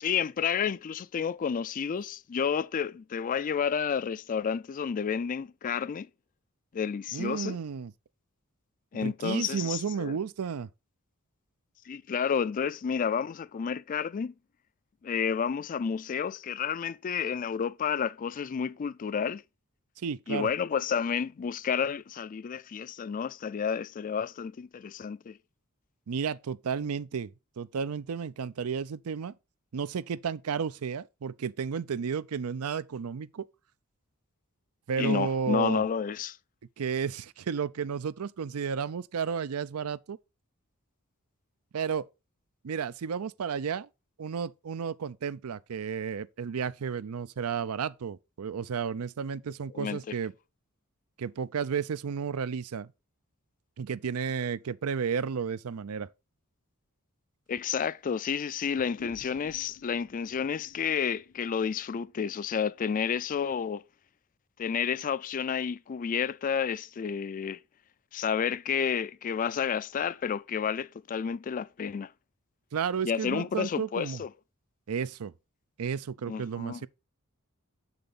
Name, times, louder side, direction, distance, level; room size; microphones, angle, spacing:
voice 1, 0.0-6.1 6.7-7.6 8.9-10.2 11.9-14.3 15.0-19.4 20.3-25.4 35.0-36.4 49.7-50.2 57.5-63.8 64.6-67.6 68.1-72.1 73.0-74.3 76.3-76.9, left 7 dB, 40° left, 0.3 m, -30 dB
voice 2, 7.1-7.9 9.0-10.7 20.0-20.5 26.1-29.3 29.7-33.5 34.9-35.8 36.8-40.2 41.7-42.1 42.6-43.9 44.2-50.3 51.2-52.9 53.8-56.1 72.7-74.2 74.9-75.3 75.8-76.9, right 6 dB, 85° right, 0.5 m, -32 dB
sound 1, 58.7-63.6, left 4 dB, 80° left, 0.6 m, -53 dB
7.0 x 6.7 x 4.0 m
head